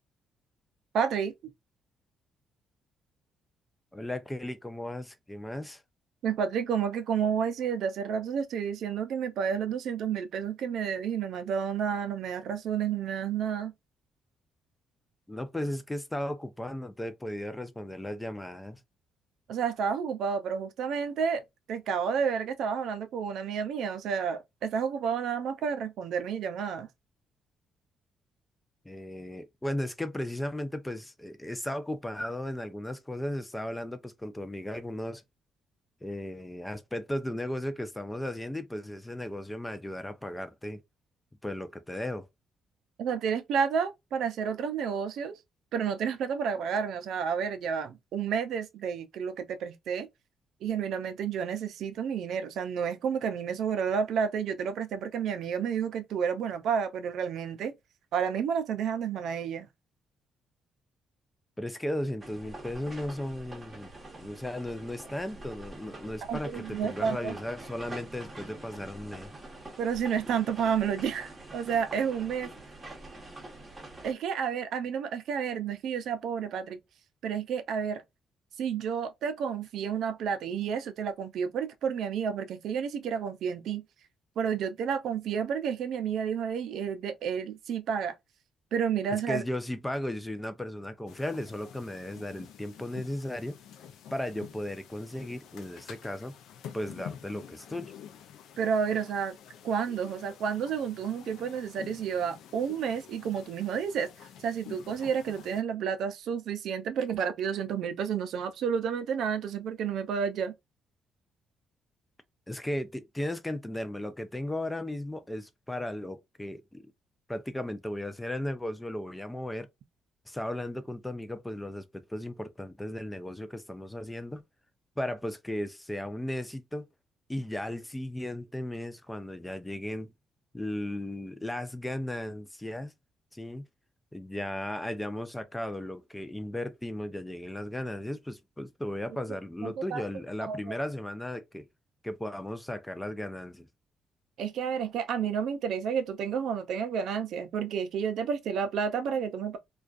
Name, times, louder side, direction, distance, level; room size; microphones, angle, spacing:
voice 1, 0.9-1.3 6.2-13.7 19.5-21.4 21.7-26.9 43.0-45.4 45.7-50.1 50.6-57.7 58.1-59.7 66.3-67.4 69.8-72.5 74.0-76.8 77.2-78.0 78.6-83.8 84.4-88.1 88.7-89.4 98.6-99.4 99.6-104.1 104.4-110.5 139.6-140.0 140.4-140.6 144.4-149.6, right 7 dB, 75° right, 0.4 m, -30 dB
voice 2, 3.9-5.8 15.3-18.8 28.8-35.2 36.0-40.8 41.4-42.3 61.6-63.9 64.2-69.3 89.1-93.6 94.1-96.3 96.7-97.9 112.5-116.9 117.3-119.7 120.3-124.4 125.0-126.9 127.3-130.1 130.5-132.9 133.3-133.6 134.1-141.7 142.0-143.7, left 1 dB, 10° left, 0.4 m, -36 dB
sound 1, 62.2-74.1, right 2 dB, 20° right, 1.0 m, -45 dB
sound 2, 91.1-105.6, left 9 dB, 85° left, 0.4 m, -49 dB
2.4 x 2.3 x 2.3 m
cardioid pair, 90°, 0 cm